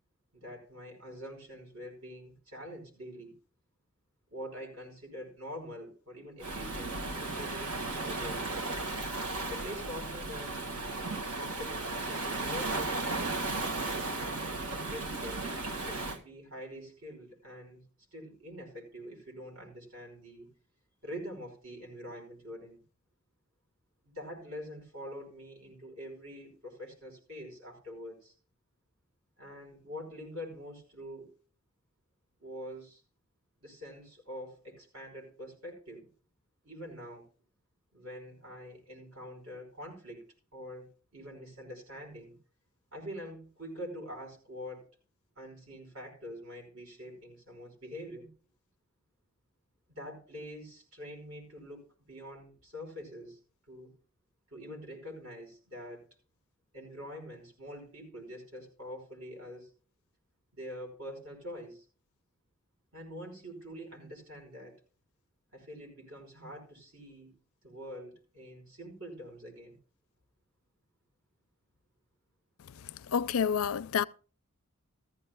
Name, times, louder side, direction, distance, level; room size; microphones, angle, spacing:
voice 1, 0.3-3.3 4.3-8.4 9.5-10.6 11.4-13.0 13.8-14.1 14.7-17.8 18.1-20.5 21.0-22.8 24.0-28.3 29.4-31.3 32.4-33.0 33.6-36.1 36.6-37.3 37.9-40.2 40.5-42.4 42.9-44.8 45.4-48.3 49.9-53.4 53.7-53.9 54.5-56.0 56.7-59.7 60.5-61.8 62.9-64.8 65.5-67.3 67.6-69.8, equal, 65° right, 5.2 m, -45 dB
Waves surf, 6.4-16.2, right 2 dB, 80° right, 1.7 m, -35 dB
voice 2, 73.1-74.0, left 7 dB, 65° left, 0.4 m, -28 dB
15.0 x 14.0 x 2.3 m
head